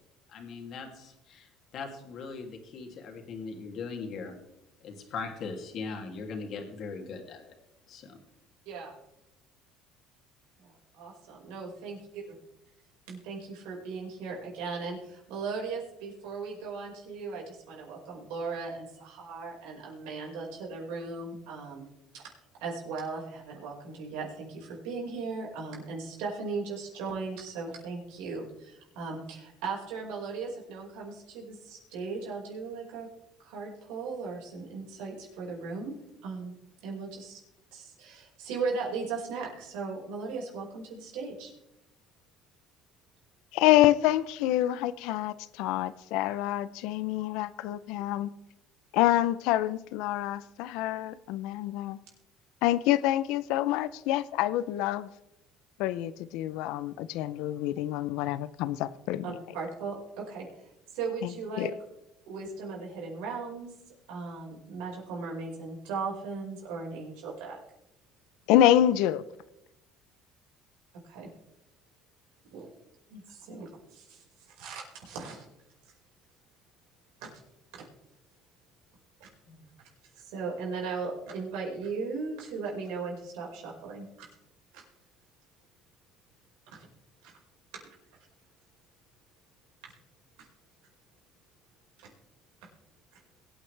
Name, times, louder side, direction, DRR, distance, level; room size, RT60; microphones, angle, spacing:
voice 1, 0.3-4.4 4.8-7.5 7.9-8.2, left 4 dB, 55° left, 3 dB, 2.5 m, -40 dB
voice 2, 10.6-12.2 13.1-21.9 22.1-22.3 22.6-33.1 33.4-35.9 36.2-36.5 36.8-37.4 37.7-41.5 59.2-60.5 60.9-61.7 62.3-63.7 64.1-67.6 71.0-71.3 72.5-72.7 73.1-74.2 74.6-75.4 77.2-77.3 77.7-77.8 79.2-79.6 80.2-84.3 84.7-84.8 86.7-86.9 87.2-87.3 87.7-87.9 89.8-89.9 90.4-90.5 93.1-93.2, right 4 dB, 90° right, -2 dB, 5.0 m, -37 dB
voice 3, 43.5-48.3 48.9-52.0 52.6-55.1 55.8-59.4 61.2-61.3 61.6-61.7 68.5-69.2, left 13 dB, 80° left, 16 dB, 0.6 m, -26 dB
22.5 x 9.0 x 3.4 m, 0.89 s
cardioid pair, 125°, 0 cm